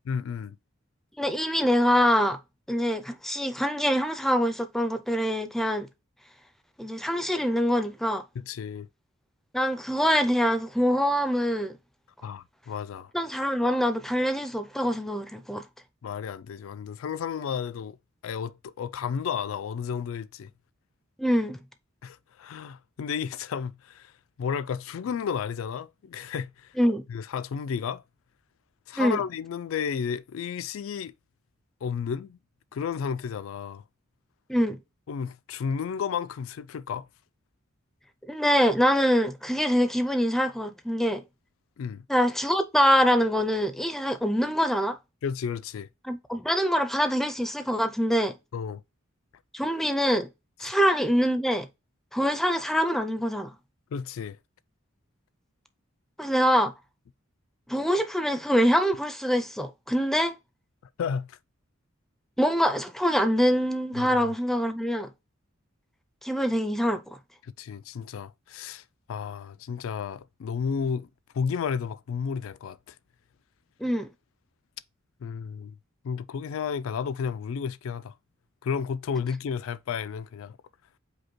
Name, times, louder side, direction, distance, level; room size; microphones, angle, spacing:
voice 1, 0.1-0.6 8.4-8.9 12.2-13.1 16.0-18.0 18.2-20.5 22.0-24.1 24.4-26.7 27.1-28.0 28.9-31.1 31.8-32.4 32.7-33.8 35.1-37.1 41.8-42.0 45.2-45.9 48.5-48.8 50.6-50.8 53.9-54.4 61.0-61.4 64.0-64.3 67.4-68.8 69.1-71.1 71.3-73.0 75.2-75.8 76.0-78.1 78.6-80.6, left 6 dB, 75° left, 0.3 m, -32 dB
voice 2, 1.2-2.4 2.7-5.9 6.8-8.2 9.5-11.8 13.1-15.6 21.2-21.6 26.8-27.0 29.0-29.2 34.5-34.8 38.3-41.2 42.1-45.0 46.0-48.3 49.5-50.3 50.6-51.7 52.1-53.5 56.2-56.7 57.7-60.3 62.4-65.1 66.2-67.0 73.8-74.1, equal, ahead, 0.4 m, -24 dB
5.2 x 2.2 x 4.3 m
head